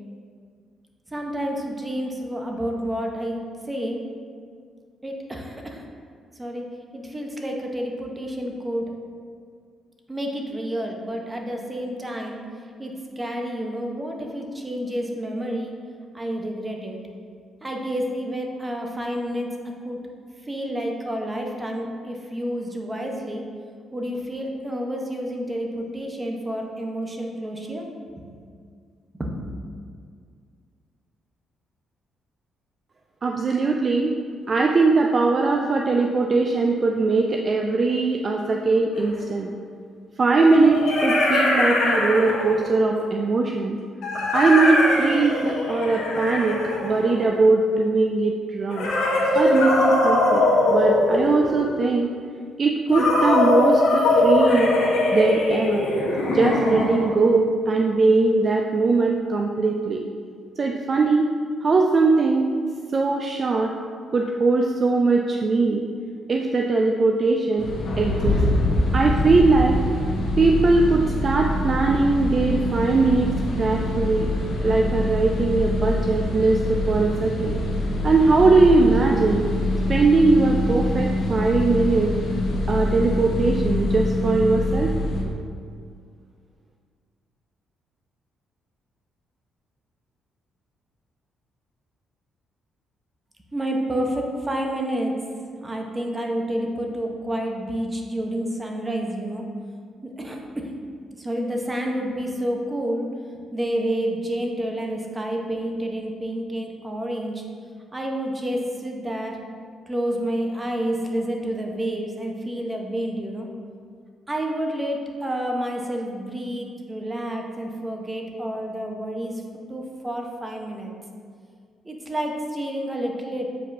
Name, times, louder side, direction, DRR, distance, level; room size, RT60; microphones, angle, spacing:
voice 1, 1.1-4.0 5.0-5.8 6.4-6.7 6.9-8.9 10.1-12.4 12.8-15.8 16.1-17.0 17.6-19.6 19.8-20.0 20.5-23.4 23.9-27.9 28.1-28.3 29.1-29.5 93.5-95.2 95.6-99.4 100.0-100.7 101.2-103.1 103.3-107.4 107.9-109.4 109.9-113.5 114.3-119.4 119.7-120.9 121.8-123.5, equal, 15° right, 1 dB, 0.9 m, -29 dB
voice 2, 33.2-34.1 34.5-39.5 40.2-43.8 44.3-48.9 49.3-52.1 52.6-54.8 55.1-55.8 56.3-60.0 60.6-61.3 61.6-62.5 62.9-63.7 64.1-65.8 66.3-67.7 68.0-68.4 68.9-69.8 70.4-73.3 73.6-74.3 74.6-77.6 78.0-79.5 79.9-82.1 82.7-84.9, right 3 dB, 40° right, 1 dB, 0.4 m, -20 dB
sound 1, 38.9-39.0 40.4-42.8 44.0-47.5 48.7-51.7 52.9-57.2, left 2 dB, 75° left, 1.3 m, -21 dB
sound 2, 67.6-85.2, left 1 dB, 60° left, 1.0 m, -25 dB
7.8 x 5.0 x 2.7 m, 2.1 s
cardioid pair, 90°, 0 cm